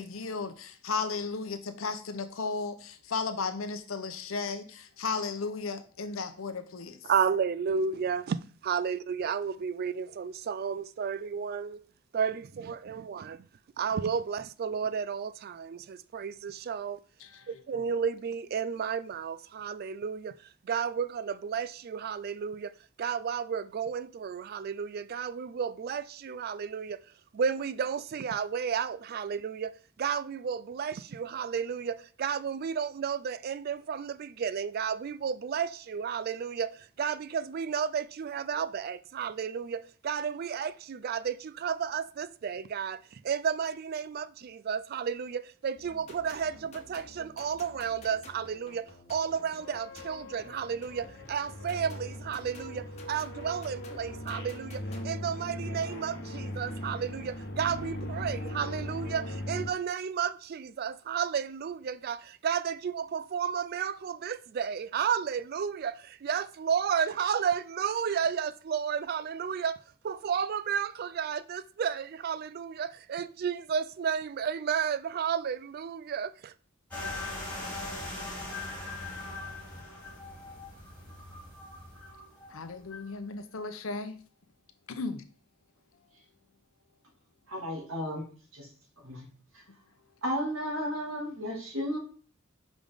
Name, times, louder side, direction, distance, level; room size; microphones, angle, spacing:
voice 1, 0.0-7.0 17.2-17.5 82.5-84.2 84.9-85.2, left 4 dB, 90° left, 0.7 m, -35 dB
voice 2, 7.0-11.9 12.1-13.5 13.8-17.0 17.5-20.4 20.6-27.0 27.3-69.8 70.0-76.5, right 7 dB, 50° right, 0.3 m, -32 dB
sound 1, 45.8-55.1, left 2 dB, 35° left, 1.1 m, -52 dB
sound 2, 49.6-59.7, left 1 dB, 55° left, 1.0 m, -39 dB
sound 3, 76.9-83.1, left 2 dB, 10° left, 2.2 m, -40 dB
voice 3, 87.5-88.2 88.5-88.7 89.0-89.3 89.5-89.6 90.2-92.0, equal, 90° right, 2.2 m, -33 dB
5.4 x 5.0 x 3.5 m
head